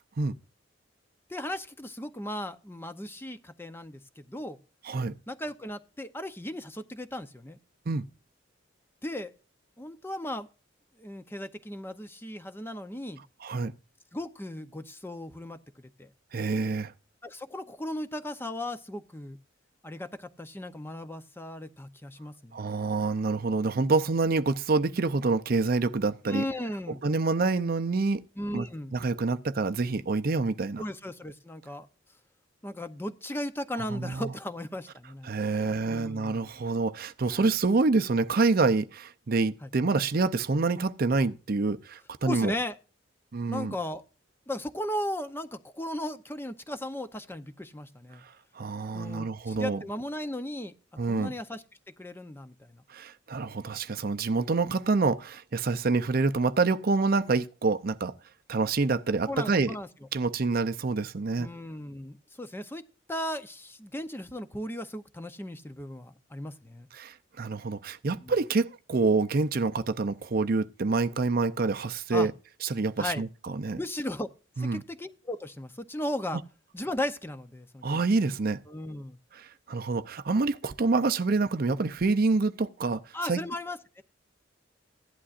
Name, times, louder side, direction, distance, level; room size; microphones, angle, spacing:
voice 1, 1.3-4.6 5.3-7.6 9.0-9.3 9.8-10.5 11.0-13.2 14.1-16.1 17.2-19.4 19.8-22.8 26.2-27.0 28.4-28.9 30.8-31.9 32.6-36.7 37.3-37.5 39.6-39.7 42.2-42.8 43.5-44.0 44.5-48.2 48.9-50.7 51.1-51.6 52.0-52.8 59.3-59.9 61.4-66.9 68.2-68.3 72.1-72.3 73.0-73.2 73.8-74.3 74.6-76.4 76.7-78.0 78.7-79.2 83.1-84.0, left 1 dB, 10° left, 0.6 m, -36 dB
voice 2, 13.4-13.7 16.3-16.9 22.5-26.4 27.0-28.2 28.5-28.7 28.9-30.8 33.9-34.3 35.2-42.5 43.3-43.7 48.2-49.8 51.0-51.3 52.9-58.1 58.5-59.8 60.1-61.5 66.9-72.3 72.6-73.8 74.6-74.8 77.8-78.6 79.3-83.4, right 3 dB, 50° right, 0.6 m, -27 dB
16.5 x 11.5 x 2.5 m
head